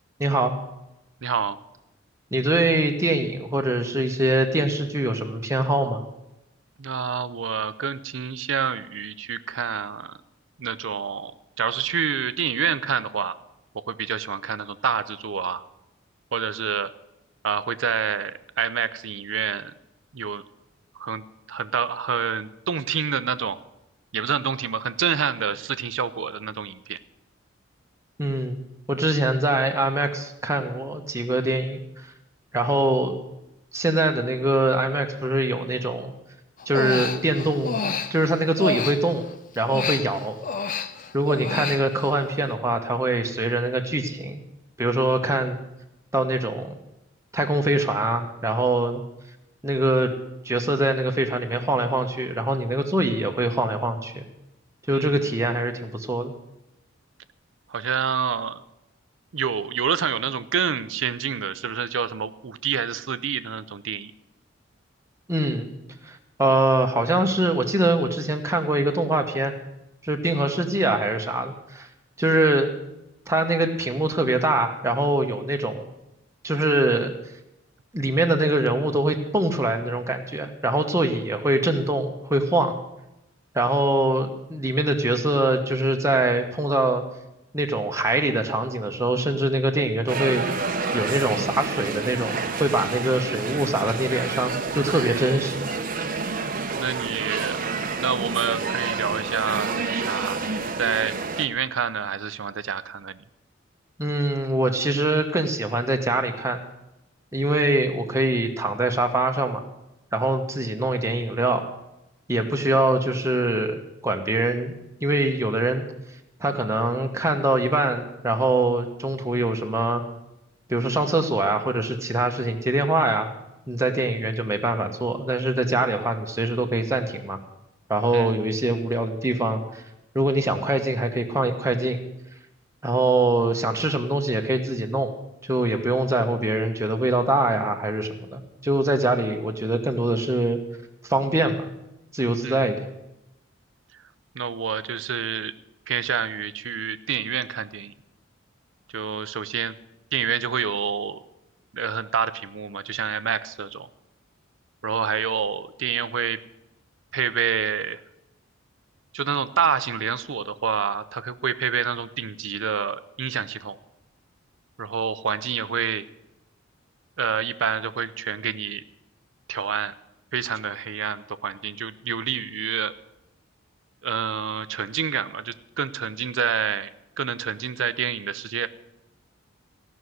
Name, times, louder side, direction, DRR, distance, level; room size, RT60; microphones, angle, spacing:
voice 1, 0.2-0.5 2.3-6.0 28.2-28.6 28.9-31.8 32.5-33.2 33.7-36.1 36.7-39.3 39.6-40.4 41.1-44.4 44.8-45.6 46.1-46.8 47.3-49.0 49.6-50.1 50.4-54.2 54.9-56.3 65.3-65.7 66.0-69.5 70.0-71.9 72.2-72.7 73.3-75.9 76.4-77.1 77.9-82.8 83.5-87.0 87.5-90.4 90.9-95.6 104.0-106.6 107.3-109.6 110.1-111.6 112.3-114.7 115.0-115.8 116.4-120.0 120.7-123.3 123.7-127.4 127.9-129.8 130.1-132.0 132.8-135.1 135.4-140.6 141.0-141.7 142.1-142.9, right 1 dB, 15° right, 4 dB, 1.2 m, -23 dB
voice 2, 1.2-1.6 6.8-10.1 10.6-11.3 11.6-13.4 13.7-15.6 16.3-16.9 17.4-19.7 20.1-20.4 21.0-23.6 24.1-27.0 54.9-55.2 57.7-58.6 59.3-64.1 95.1-95.4 96.8-97.6 98.0-100.4 100.8-103.2 128.1-128.4 142.4-142.6 144.3-145.5 145.9-147.9 148.9-149.7 150.1-151.2 151.7-153.9 154.8-156.4 157.1-158.0 159.1-163.8 164.8-166.0 167.2-168.8 169.5-169.9 170.3-172.9 174.0-176.9 177.2-178.7, right 7 dB, 85° right, 15 dB, 0.6 m, -27 dB
Human voice, 36.6-39.3 39.7-42.2, left 4 dB, 45° left, 0.7 m, -29 dB
sound 1, 90.1-101.5, right 4 dB, 45° right, 0.8 m, -29 dB
15.5 x 6.4 x 9.3 m, 0.92 s
head